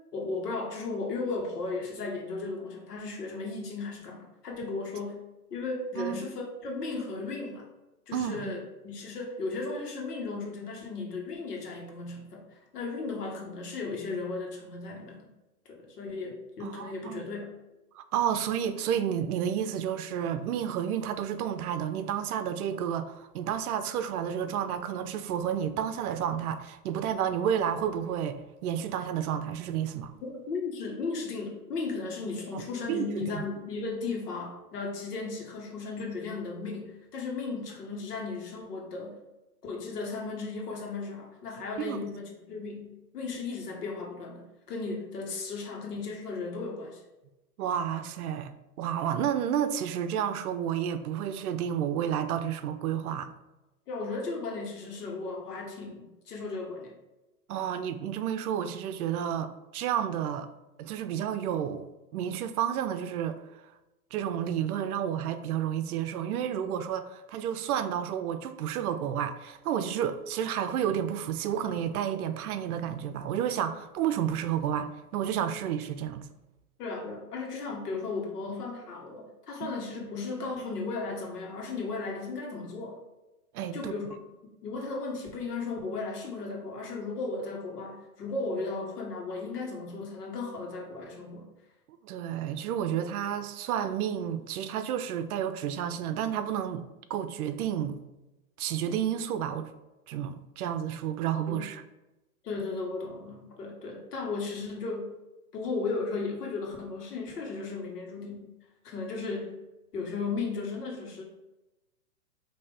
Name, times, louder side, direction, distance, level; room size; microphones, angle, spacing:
voice 1, 0.1-5.2 5.5-7.7 8.1-15.3 15.8-17.5 30.2-39.2 39.6-47.0 53.9-56.9 76.8-83.0 83.7-84.1 84.6-91.5 101.5-101.6 102.4-105.1 105.5-108.5 108.8-109.5 109.9-111.2, left 3 dB, 85° left, 1.4 m, -35 dB
voice 2, 8.1-8.5 16.6-17.3 17.9-30.1 32.5-32.6 32.9-33.4 41.8-42.0 47.6-53.3 57.5-60.5 60.8-63.4 64.1-76.3 79.6-79.7 83.5-83.9 91.9-96.8 97.1-98.0 98.6-99.7 100.1-101.8, right 9 dB, 70° right, 0.6 m, -31 dB
5.3 x 2.8 x 3.4 m
hypercardioid pair, 125°, 46 cm